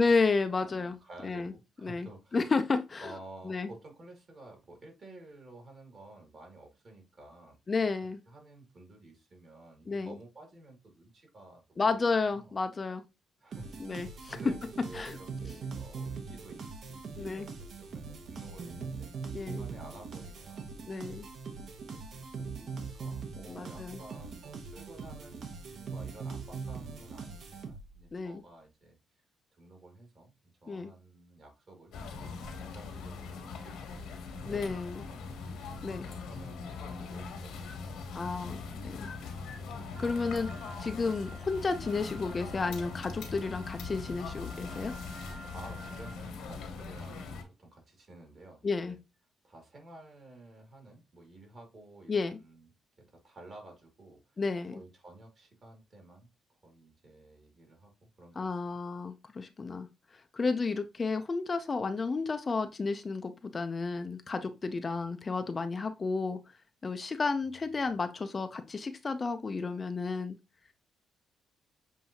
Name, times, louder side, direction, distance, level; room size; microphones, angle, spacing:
voice 1, 0.0-1.0 1.2-1.5 1.8-2.1 2.3-3.1 3.4-3.7 7.7-8.2 9.9-10.2 11.8-13.0 13.8-14.5 14.9-15.2 17.2-17.5 19.3-19.6 20.9-21.3 23.5-24.0 28.1-28.4 30.7-30.9 34.5-35.0 35.8-36.1 38.1-39.1 40.0-44.9 48.6-49.0 52.1-52.4 54.4-54.8 58.4-66.4 66.8-70.4, left 4 dB, 35° left, 0.5 m, -32 dB
voice 2, 0.6-2.4 3.0-7.9 8.3-11.6 11.9-12.5 13.4-17.5 17.8-21.2 21.9-29.0 29.6-30.4 30.6-38.0 45.5-49.0 49.4-52.7 53.0-54.4 54.7-58.7 64.9-65.0 67.4-67.5 67.8-68.0, right 2 dB, 40° right, 2.3 m, -52 dB
sound 1, 13.5-28.1, right 5 dB, 60° right, 1.1 m, -42 dB
sound 2, 31.9-47.4, left 4 dB, 85° left, 1.4 m, -41 dB
Wind instrument woodwind instrument, 39.9-46.2, right 2 dB, 25° right, 0.8 m, -51 dB
7.0 x 2.7 x 2.8 m
cardioid pair, 90°, 0 cm